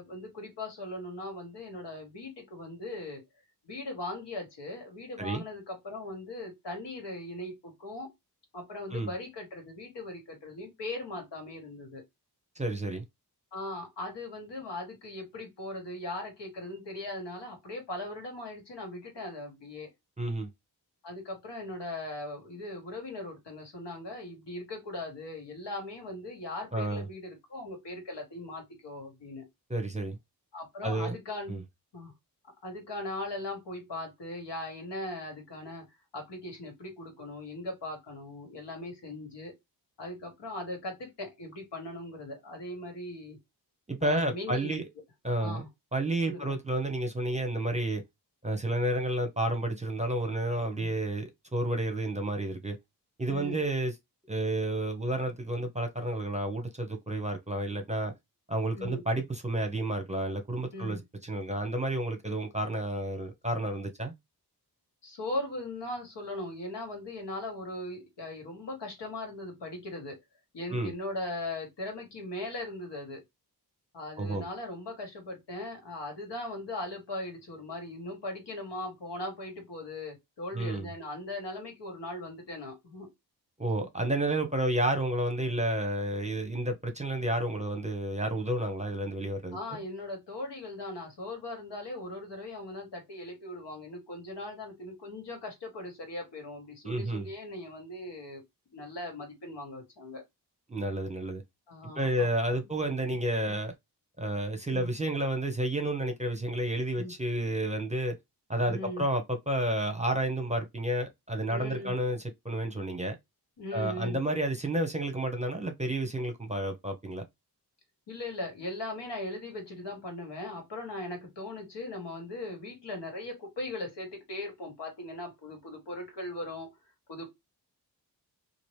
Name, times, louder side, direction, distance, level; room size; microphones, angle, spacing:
voice 1, 0.0-3.2 3.6-8.1 8.5-12.0 13.5-19.9 21.0-29.4 30.5-31.6 31.9-32.1 32.6-35.8 36.1-39.5 40.0-43.4 44.0-44.8 45.4-45.7 46.2-46.6 50.8-50.9 53.3-53.6 58.7-59.0 60.7-61.0 65.0-70.2 70.5-73.2 73.9-83.1 89.5-98.4 98.7-100.2 101.7-102.7 104.7-104.9 107.0-107.1 108.7-109.1 111.5-111.9 113.6-114.2 118.1-126.7 127.1-127.3, left 1 dB, 85° left, 1.6 m, -39 dB
voice 2, 12.6-13.0 20.2-20.5 26.7-27.0 29.7-30.2 30.8-31.1 31.5-31.6 43.9-44.8 45.2-45.6 45.9-48.0 48.4-52.8 53.2-53.9 54.3-58.1 58.5-64.1 70.7-70.9 74.2-74.4 80.5-80.9 83.6-89.8 96.8-97.3 100.7-101.4 101.9-103.7 104.2-108.1 108.5-113.2 113.7-117.2, right 1 dB, 15° right, 0.7 m, -31 dB
2.9 x 2.5 x 3.1 m
cardioid pair, 70°, 41 cm